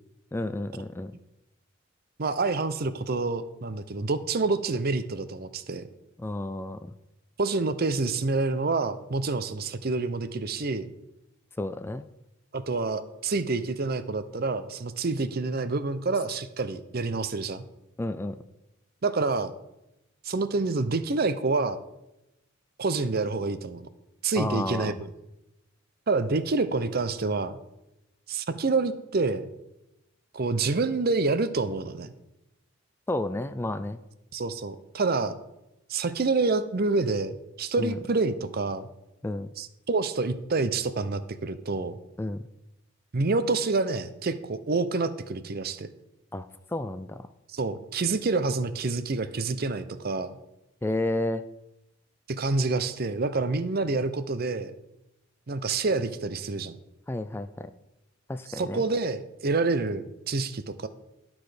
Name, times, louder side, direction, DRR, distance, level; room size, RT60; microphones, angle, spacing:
voice 1, 0.3-1.1 6.2-6.8 11.6-12.0 18.0-18.4 24.4-24.9 33.1-34.0 37.8-38.0 39.2-39.5 42.2-42.5 46.3-47.2 50.8-51.4 57.1-57.7 58.3-58.8, left 1 dB, 10° left, 11 dB, 0.3 m, -31 dB
voice 2, 2.2-5.9 7.4-10.9 12.5-17.6 19.0-19.5 20.2-21.8 22.8-23.9 24.2-25.1 26.1-27.6 28.3-29.5 30.3-32.1 34.3-35.3 35.9-38.9 39.6-42.0 43.1-45.9 47.5-50.4 52.3-54.8 55.5-56.8 58.5-60.9, right 3 dB, 50° right, 12 dB, 0.6 m, -27 dB
11.0 x 6.1 x 5.0 m, 0.89 s
head